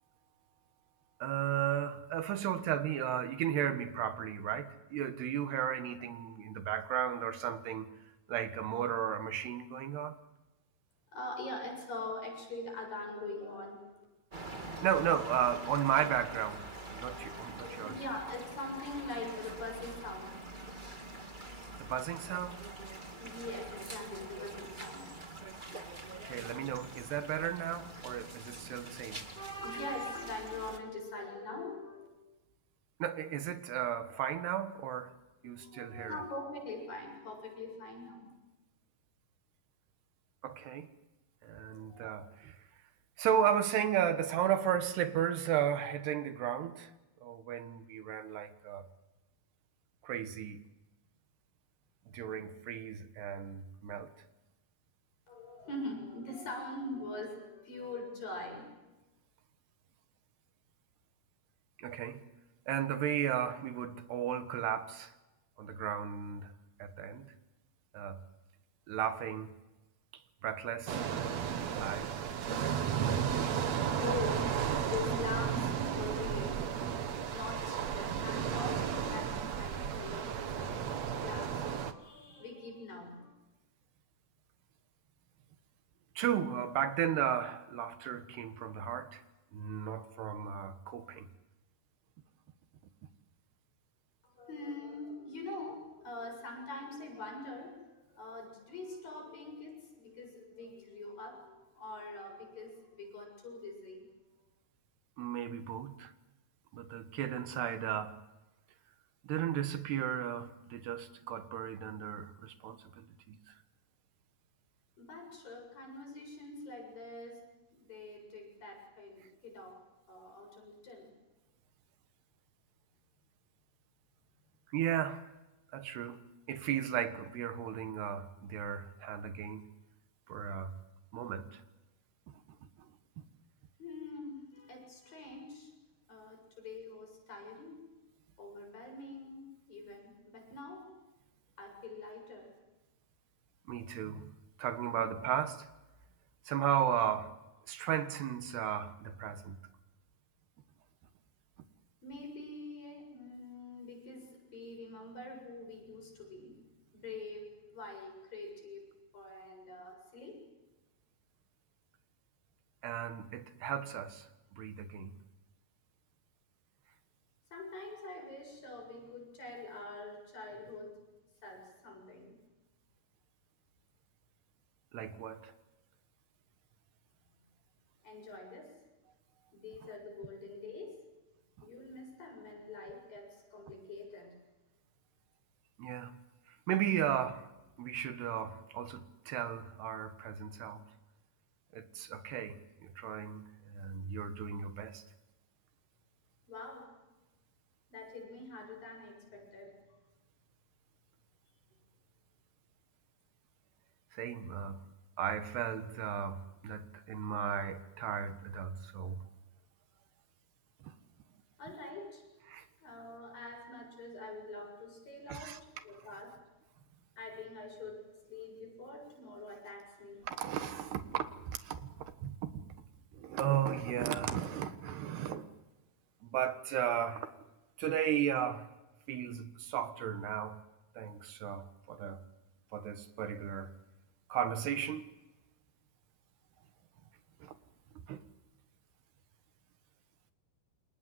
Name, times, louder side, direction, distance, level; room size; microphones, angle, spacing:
voice 1, 1.2-7.9 8.3-10.1 14.8-17.9 21.8-22.7 26.2-29.2 33.0-35.1 35.4-36.2 40.4-40.9 41.4-42.6 43.2-46.9 47.2-48.9 50.0-50.6 52.1-54.1 61.8-62.2 62.7-65.1 65.6-66.5 66.8-67.3 67.9-68.2 68.9-69.5 70.4-71.0 71.7-72.1 86.2-89.2 89.5-91.3 105.2-106.1 106.7-108.1 109.2-113.5 124.7-125.2 125.7-126.2 126.5-129.6 130.3-130.7 131.1-131.6 133.2-133.3 143.7-144.3 144.6-145.7 146.5-147.3 147.7-149.6 162.8-165.1 174.9-175.5 185.8-186.1 186.7-187.4 187.8-190.8 191.7-192.6 192.8-195.0 204.1-204.8 205.2-209.2 210.8-210.9 212.5-212.7 215.3-215.6 220.3-222.5 223.1-225.4 226.2-227.3 227.8-228.7 229.1-230.6 231.0-232.2 232.7-233.7 234.3-235.0 237.4-237.5 238.1-238.2, right 10 dB, 80° right, 3.5 m, -35 dB
voice 2, 11.1-14.0 17.1-21.0 23.1-25.1 29.3-32.1 35.4-38.3 41.7-42.2 55.3-58.7 73.6-83.3 94.2-104.1 115.0-117.4 117.7-119.7 120.1-121.1 133.8-135.7 136.1-137.8 138.4-140.9 141.6-142.5 152.0-156.6 156.9-158.8 159.1-160.4 167.5-171.0 171.4-172.4 178.0-178.7 179.5-181.0 181.6-184.3 196.5-196.9 197.9-199.8 211.6-212.2 212.8-216.3 217.2-220.3, left 2 dB, 55° left, 9.1 m, -44 dB
sound 1, 14.3-30.8, right 2 dB, 40° right, 0.7 m, -45 dB
sound 2, 70.9-81.9, right 8 dB, 60° right, 1.9 m, -34 dB
29.0 x 26.0 x 7.8 m
omnidirectional pair, 4.7 m